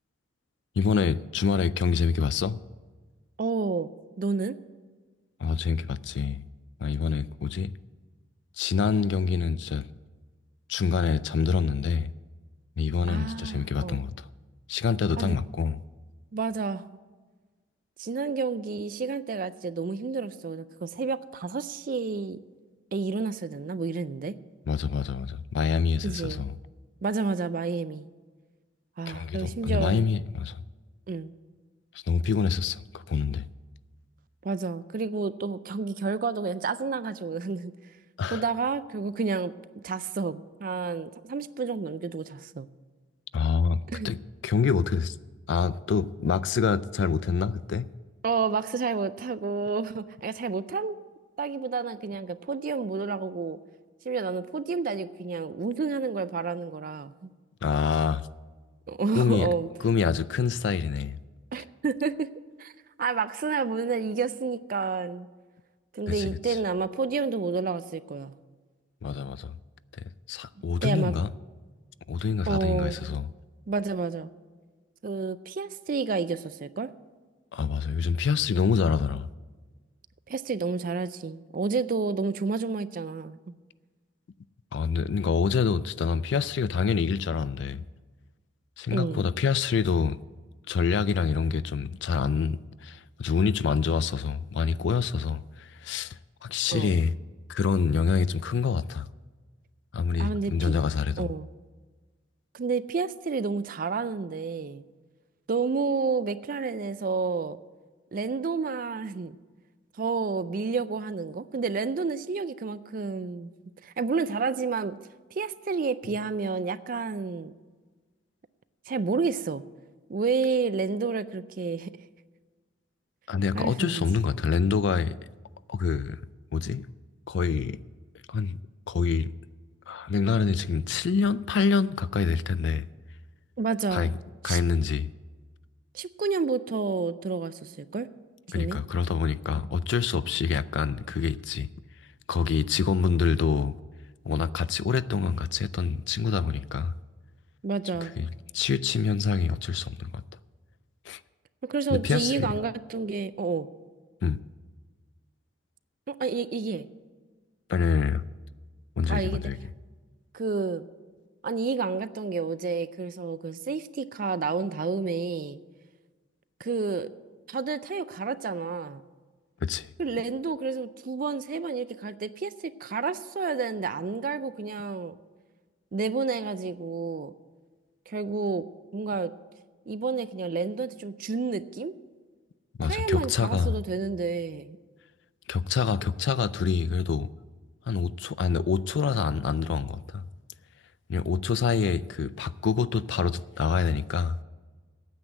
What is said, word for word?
이번에 주말에 경기 재밌게 봤어? 어, 너는? 아, 재밌게 봤지. 나 이번에 뭐지? 지난 경기는 진짜 중간에 잠들었는데, 이번에는 진짜 아, 재밌게 봤던 것 어. 같아. 시간대도 딱 아니, 맞고. 맞아. 지난 경기 시간대가 진짜 너무 힘들었어. 나 그거 새벽 다섯 시에 일어났어야 됐나? 뭐 이랬는데. 맞아, 맞아, 맞아. 마이애미에서 있어서. 그지? 맞아, 맞아. 마이애미. 아, 그리고 경기도, 근데 심지어, 마이애미, 맞아. 응. 그래서 너무 피곤했었어. 그거 보는데. 맞아. 그리고 또 경기 결과도 그냥 짜증나가지고 보다가 결국 그냥 잤어. 한 삼십 분 정도 남겨두고 잤어. 아, 그때 경기가 어떻게 됐어? 아, 또 막스가 잘 못했나, 그때? 어, 막스 잘 못하고, 아니, 잘 못한다기보다는 그냥 그 포디움 못 올라가고, 심지어 나는 포디움도 아니고 그냥 우승하는 걸 바라는 거라. 아, 꿈이, 어, 꿈이 아주 큰 스타일이네. 아, 막스나 모르나 이겼으니까. 근데 그치, 그치. 이때는 아마 포디움도 못 올라갔을 거야. 맞아, 맞아. 그때 사, 그때 아마, 오 등인가? 오 등인가 사 등인가 어, 했어서. 맞아, 맞아. 그, 피아스트리가 이겼었을걸? 아, 맞아. 요즘 피아스리 너무 잘하더라. 피아스트리 너무 잘하지. 어제도 너무 조마조마했잖아. 아, 근데, 그러니까 어제도 진짜 난 피아스리가 당연히 이길 줄 알았는데, 생각보다 응. 피아스리도 전략이랑 이런 게 좀 잘 안, 아주 운이 좀 안 좋았어서, 많이 꼬였어서, 어. 확실히 그런 영향이 좀 큰 것 같아. 아, 아무리 근데 피, 운전자가 잘해도. 어. 근데 피아스트리 너무 잘하는데 너무 맥라렌에서 랜도만 더 밀려고 하는 거? 근데 랜도는 실력이 그만큼 아니, 물론 잘하지만 피아스트리에 비하면 약간 잘 모르겠어. 왜 랜도를 그렇게 아, 근데 약간 어쩔 수 없는 하려는지. 것 같아. 랜도가, 어, 그, 뭐지? 거의, 한, 거의, 아, 맥라렌이 지금 칠 년? 팔 년 가까이 될 텐데, 가, 맞아. 가 있는지. 십구 년부터 들어갔었을걸? 그러니까, 팀에? 그러다 보니까 어쩔 수 없이 이게 약간 그게 있지. 거기 직원분들도 워낙 같이 오랫동안 같이 했던 친구다 보니까, 좀 맞아. 그게 치우침 현상이 어쩔 수 없는 것 같다. 근데 그래서 진짜 이해가 안 피아스리, 갔던 게, 어. 어, 음, 아, 이, 이게. 아니, 아니, 아니. 먼저 아, 얘기, 이게, 먼저 얘기. 그, 아니, 이해가 안 갔던 게 어제, 그래서 그 세이프티카 나온 다음에, 그, 다들 타이어 갈았잖아. 그치? 그 랜도 그래서 두 번, 세 번 이렇게 갈 때 피에스를 갈았어야 되는데, 안 갈고 그냥 내보내가지고, 결국 뭔가 이번에 그냥 랜도한테 좀 준 느낌? 맞아. 타이어만 격차가, 갈았어도 되는데, 격차가, 격차가 둘이 그래도 한 오 초, 아니, 근데 오 초라서 안, 안 들어간 것 같아. 그냥 오 초 사이에 그 바꾸고 또 바로 나가야 되니까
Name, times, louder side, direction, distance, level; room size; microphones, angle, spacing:
voice 1, 0.8-2.6 5.4-6.4 6.8-7.7 8.6-9.9 10.7-12.1 12.8-14.2 14.7-15.8 24.7-26.5 29.1-30.6 31.9-33.5 38.2-38.4 43.3-44.2 44.4-45.2 45.5-47.9 57.6-58.3 59.1-59.5 59.8-61.2 66.1-66.6 69.0-69.6 69.9-71.3 72.1-73.3 77.5-79.3 84.7-87.9 88.8-90.2 90.7-97.1 97.5-99.1 99.9-101.3 123.3-125.2 125.7-126.2 126.5-126.9 127.3-127.8 128.3-128.6 128.9-129.3 129.9-132.9 133.9-134.1 134.4-135.1 138.5-141.7 142.3-143.7 144.2-146.9 148.0-148.3 148.5-150.2 151.1-151.2 151.9-152.5 154.2-154.4 157.7-158.2 159.0-159.6 169.6-169.9 182.8-183.8 185.5-187.3 187.9-190.2 191.1-194.4, left 6 dB, 65° left, 0.3 m, -26 dB
voice 2, 3.4-3.9 4.2-4.6 13.1-14.0 15.2-15.4 16.3-16.8 18.0-22.4 22.9-24.3 26.0-26.4 27.0-28.1 29.0-30.0 31.1-31.3 34.4-37.7 38.3-39.5 39.8-42.7 43.9-44.1 48.2-51.0 51.4-53.6 54.1-57.3 58.9-59.7 61.5-62.3 62.6-62.7 63.0-65.3 65.9-68.4 70.8-71.2 72.5-73.0 73.7-74.3 75.0-76.9 80.3-83.4 88.9-89.2 96.7-97.0 100.2-100.8 101.2-101.5 102.5-104.8 105.5-107.6 108.1-109.3 110.0-113.5 113.8-115.0 115.4-117.5 118.9-119.6 120.1-121.9 123.5-124.0 133.6-134.1 134.4-134.6 135.9-138.1 138.6-138.8 147.6-148.1 151.6-153.7 156.1-156.9 159.1-159.4 160.3-160.9 161.4-165.6 166.6-167.1 167.5-169.0 170.0-175.2 175.9-177.3 178.1-178.7 178.9-179.3 179.9-181.9 182.8-184.8, right 4 dB, 45° right, 0.4 m, -30 dB
9.4 x 8.1 x 9.0 m
head